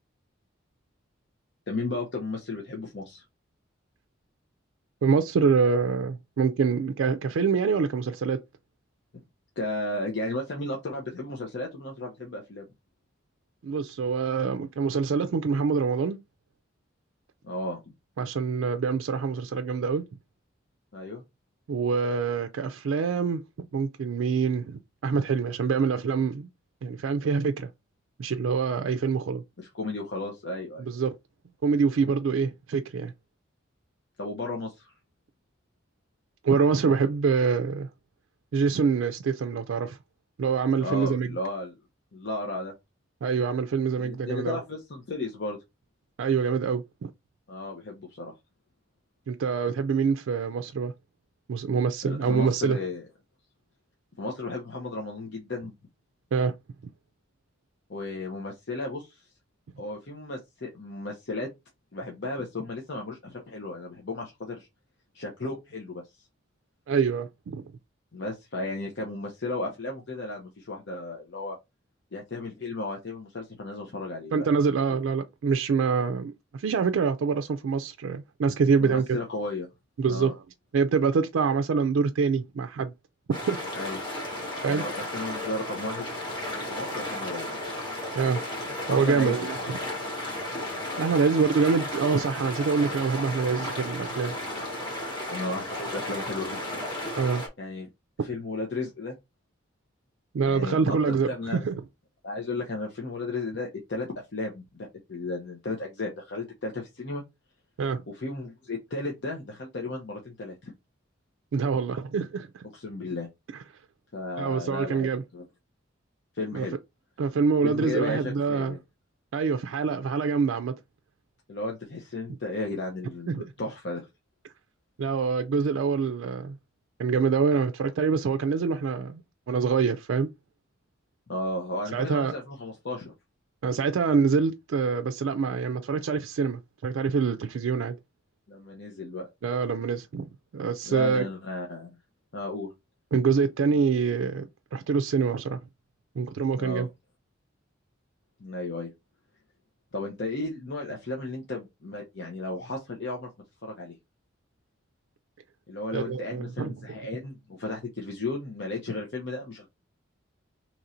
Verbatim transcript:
انت مين بقى اكتر ممثل بتحبه في مصر؟ في مصر آه، ممكن ك... كفيلم يعني ولا كمسلسلات؟ ك... يعني مثلا مين اكتر واحد بتحب مسلسلات ومين اكتر واحد بتحب افلام؟ بص هو كمسلسلات ممكن محمد رمضان، اه. عشان بيعمل بصراحة مسلسلات جامدة أوي. ايوه. وكأفلام ممكن مين؟ أحمد حلمي، عشان بيعمل أفلام يعني فاهم فيها فكرة، مش اللي هو أي فيلم خلاص. مش كوميدي وخلاص، ايوه ايوه. بالظبط، كوميدي وفيه برضو إيه فكر يعني. طب وبره مصر؟ ورا مصر بحب آه، جيسون ستيثم لو تعرفه، اللي هو عمل فيلم اه، ذا اللي ميج. هو الاقرع ده. أيوه عمل فيلم ذا ميج ده اللي جامد طلع أوي. في فيست اند فيريس برضه. أيوه جامد أوي. اه، بحبه بصراحه. أنت بتحب مين في مصر بقى؟ مس- ممثل أو في مصر ممثلة؟ في مصر بحب محمد رمضان جدا. آه. وممثله، بص، هو في ممثل ممثلات بحبها، بس هم لسه ما عملوش افلام حلوه، انا بحبهم عشان خاطر شكلهم حلو بس. أيوه. بس فيعني كممثله وافلام وكده، لا مفيش واحده اللي هو دي هتعمل فيلم او هتعمل مسلسل فانا لازم اتفرج عليه، فأنت لا. نازل آه لا لا مش ما مفيش على فكرة، يعتبر أصلا في مصر ناس كتير بتعمل كده. ممثله قويه. اه. بالظبط، هي بتبقى تطلع مثلا دور تاني مع حد. ايوه. يعني فاهم. لو كان فيلم بالنسبه لي رقم واحد في مصر محمد رمضان. اه هو واحمد جامد. عز. احمد عز برضه جامد، اه صح، انا نسيت اقول لك انا بحب احمد عز في الافلام. اه، افلامه حلوه جدا. اه يعني فيلم ولاد رزق ده، ده انا يعني من دخلت كل اكتر اجزاء. الافلام اللي انا عايز اقول لك، انا فيلم ولاد رزق ده الثلاث افلام ده، الثلاث اجزاء دخلت الثلاثه في السينما. اه وفيهم الجزء الثالث ده دخلت تقريبا مرتين ثلاثه. لا والله. اقسم بالله. اه بس هو فلا كان لا، جامد. فيلم آه، حلو. ف- آه، فيلم ولاد فيلم رزق كده واحد بيعيشك ده. في ايوه في حاله في حاله جامده عامه. اللي هو انت تحس ان انت ايه يا جدعان التحفه ده. لا هو الجزء الاول آه، كان جامد قوي، انا اتفرجت عليه بس هو كان نزل واحنا وانا صغير فاهم. اه، هو انا فاكر انه نزل ساعتها ألفين وخمستاشر. انا ساعتها نزلت آه، بس لا ما يعني ما اتفرجتش عليه في السينما، اتفرجت عليه في التلفزيون عادي. لما نزل بقى. لا لما نزل. بس لا آه، ده انا اقول. الجزء التاني آه، رحت له السينما بصراحة من كتر ما هو كان جامد. اه. ايوه ايوه. طب انت ايه نوع الافلام اللي انت ما يعني لو حصل ايه عمرك ما تتفرج عليه؟ اللي هو لو انت قاعد مثلا زهقان وفتحت التلفزيون ما لقيتش غير الفيلم ده، مش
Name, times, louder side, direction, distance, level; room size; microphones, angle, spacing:
voice 1, 1.7-3.2 9.6-12.7 17.4-17.8 20.9-21.2 29.6-30.9 34.2-34.9 40.8-41.7 42.1-42.7 44.0-45.6 47.5-48.3 52.1-53.1 54.2-55.7 57.9-59.3 59.8-61.5 61.9-64.7 65.1-66.3 68.1-71.6 72.1-74.5 74.9-75.0 78.8-79.7 80.1-80.3 83.7-84.0 84.6-86.1 86.6-87.6 88.9-89.7 95.3-96.6 97.6-97.9 98.2-99.2 100.4-101.7 102.2-107.2 108.1-110.7 112.7-113.3 114.1-115.4 116.3-116.8 117.6-118.8 121.5-124.1 131.3-133.1 138.5-139.3 140.9-142.0 142.3-142.7 146.6-146.9 148.4-148.9 149.9-153.3 153.6-154.0 155.7-159.7, left 2 dB, 60° left, 0.7 m, -34 dB
voice 2, 5.0-8.4 13.6-16.2 18.2-20.0 21.7-26.5 26.8-27.7 28.2-29.4 30.8-31.1 31.6-33.1 36.4-37.9 38.5-40.0 40.4-41.3 43.2-44.6 46.2-47.1 49.3-50.9 51.5-52.8 56.3-56.5 66.9-67.6 74.3-79.2 80.0-80.3 80.7-82.9 83.4-83.6 84.6-84.8 88.1-88.4 88.9-89.8 91.0-94.3 97.2-97.4 100.3-101.7 107.8-108.0 111.5-112.7 114.4-115.2 116.5-116.7 117.2-118.8 119.3-120.7 123.3-123.5 125.0-126.6 127.0-129.2 129.5-130.3 131.9-132.3 133.6-138.0 139.4-141.3 143.1-145.6 146.2-146.9 155.9-156.7, right 5 dB, 80° right, 0.4 m, -25 dB
sound 1, 83.3-97.5, left 1 dB, 25° left, 1.1 m, -34 dB
3.0 x 2.6 x 4.2 m
head